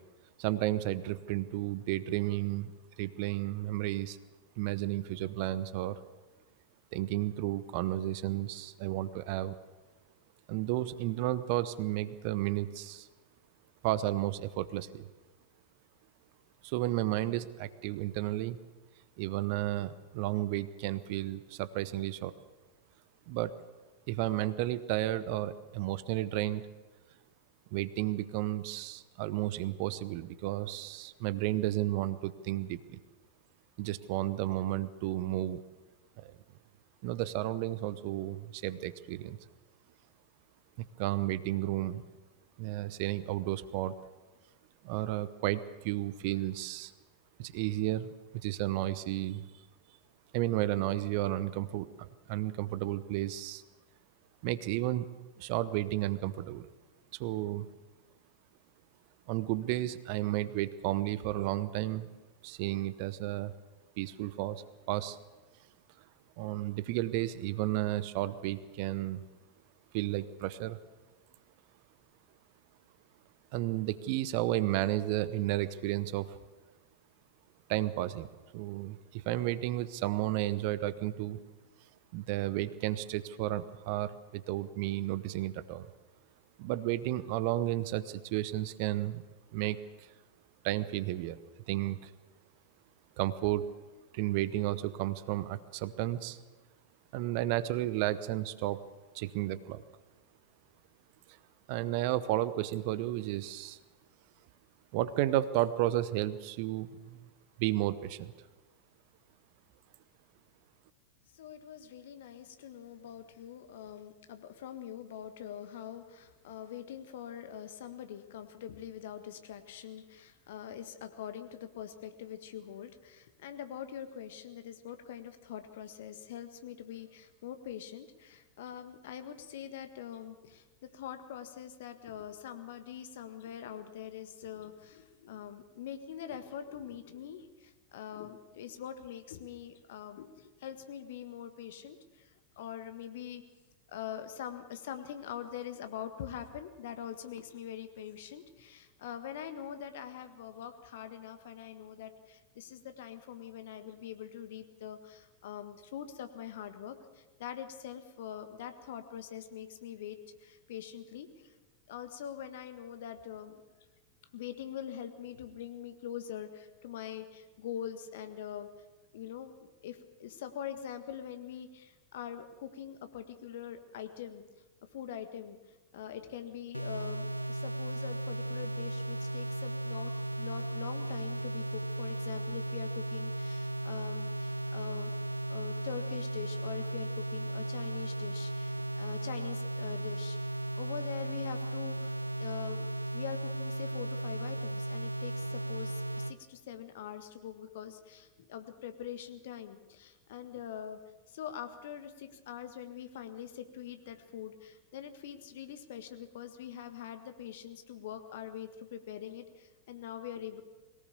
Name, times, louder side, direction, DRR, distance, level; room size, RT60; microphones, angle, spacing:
voice 1, 0.4-4.2 4.6-6.0 6.9-9.6 10.5-13.1 13.8-15.1 16.6-18.6 19.2-22.3 23.3-23.5 24.1-26.6 27.7-33.0 33.8-35.6 36.2-36.3 37.0-39.4 40.8-42.0 42.6-44.0 44.8-46.9 47.4-49.5 50.3-53.6 54.4-55.1 55.4-56.7 57.2-57.7 59.3-62.2 62.4-63.5 64.0-65.2 66.4-69.2 69.9-70.8 73.5-76.4 77.7-78.3 78.5-81.4 82.1-85.9 86.6-89.2 89.5-90.1 90.6-91.4 91.7-92.1 93.2-93.7 94.1-96.4 97.1-98.8 99.1-99.8 101.7-103.8 104.9-107.3 107.6-108.3, right 15 dB, 45° right, 15 dB, 0.8 m, -32 dB
voice 2, 111.3-142.3 142.6-143.4 143.9-161.5 161.9-163.6 164.3-168.7 169.1-169.5 169.8-174.4 174.9-175.6 175.9-180.1 180.4-185.1 185.5-190.4 190.8-192.9 193.1-201.0 201.3-210.6, left 10 dB, 55° left, 9 dB, 1.6 m, -44 dB
sound 1, 176.7-196.4, right 1 dB, 85° right, 0.6 m, -36 dB
22.0 x 18.0 x 6.9 m, 1.2 s
figure-of-eight pair, 90°, 0 cm